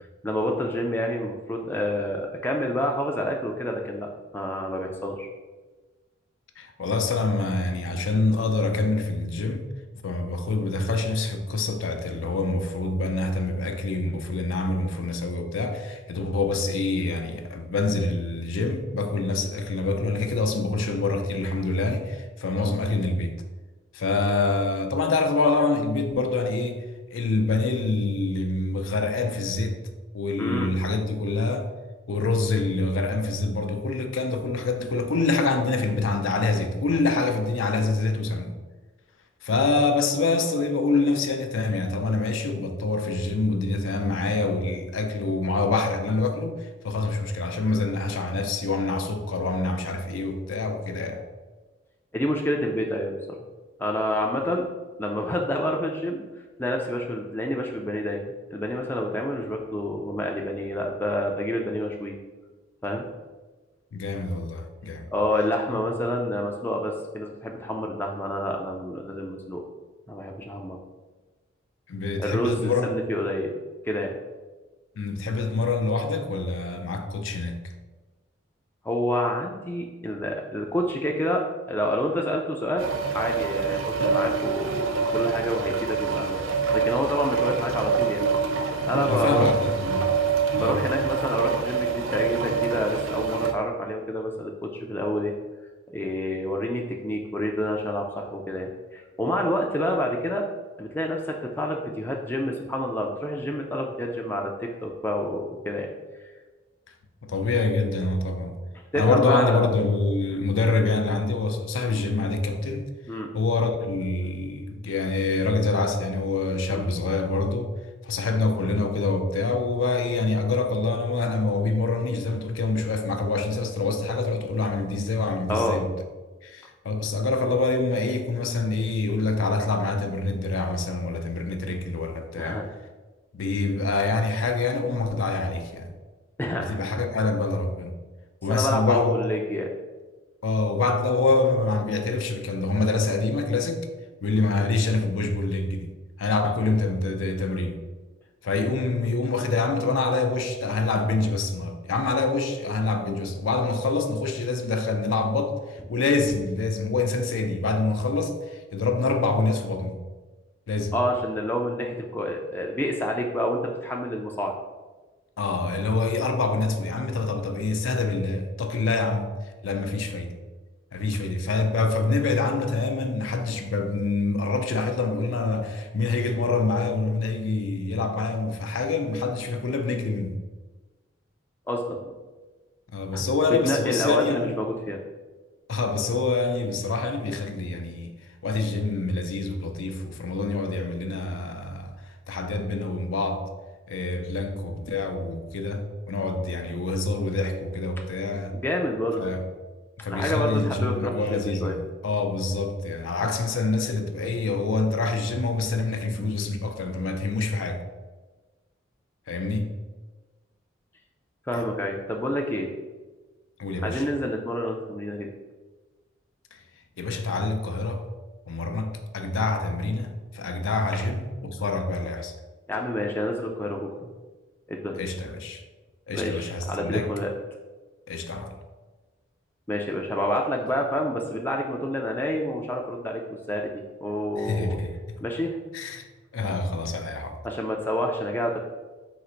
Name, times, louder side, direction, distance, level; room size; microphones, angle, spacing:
voice 1, 0.2-4.1 4.3-5.3 30.4-30.7 52.1-53.4 53.8-54.7 55.0-56.2 56.6-62.2 62.8-63.0 65.1-69.6 70.1-70.8 72.2-73.5 73.8-74.2 78.8-82.9 83.1-86.4 86.7-88.2 88.8-89.5 90.6-95.3 95.9-100.4 100.8-105.9 108.9-109.7 113.1-113.3 116.7-116.9 125.5-125.8 132.4-132.7 136.4-136.8 138.5-139.7 160.9-164.5 171.1-171.2 181.7-182.1 183.1-185.0 198.5-199.2 200.1-201.8 211.5-212.7 213.8-215.3 220.9-221.1 222.7-224.1 224.7-225.0 226.1-227.3 229.7-233.2 233.5-233.7 234.0-234.8 235.2-235.6 237.4-238.6, left 1 dB, 10° left, 0.3 m, -28 dB
voice 2, 6.6-9.7 10.0-23.4 23.9-26.8 27.1-29.8 30.1-31.7 32.1-38.5 39.4-46.6 46.8-51.2 63.9-65.1 65.7-65.8 71.9-72.9 75.0-77.6 89.1-90.1 90.5-90.8 107.2-108.6 108.9-112.9 113.3-117.7 118.0-125.9 126.4-132.6 133.3-135.9 136.6-138.0 138.4-139.2 140.4-143.9 144.2-145.9 146.2-147.8 148.4-155.5 155.9-160.0 160.7-160.9 165.4-169.3 169.6-170.3 170.9-180.4 182.9-184.5 185.7-188.1 188.4-191.9 192.3-193.4 193.9-198.5 199.2-199.4 200.0-207.8 209.3-209.7 211.5-211.6 213.6-214.0 217.0-218.0 218.5-222.3 225.0-225.6 226.1-227.1 228.1-228.5 234.4-234.9 235.7-236.1 236.3-237.4, left 3 dB, 85° left, 0.5 m, -26 dB
sound 1, 82.8-93.5, right 5 dB, 85° right, 0.5 m, -26 dB
3.8 x 2.5 x 4.3 m
head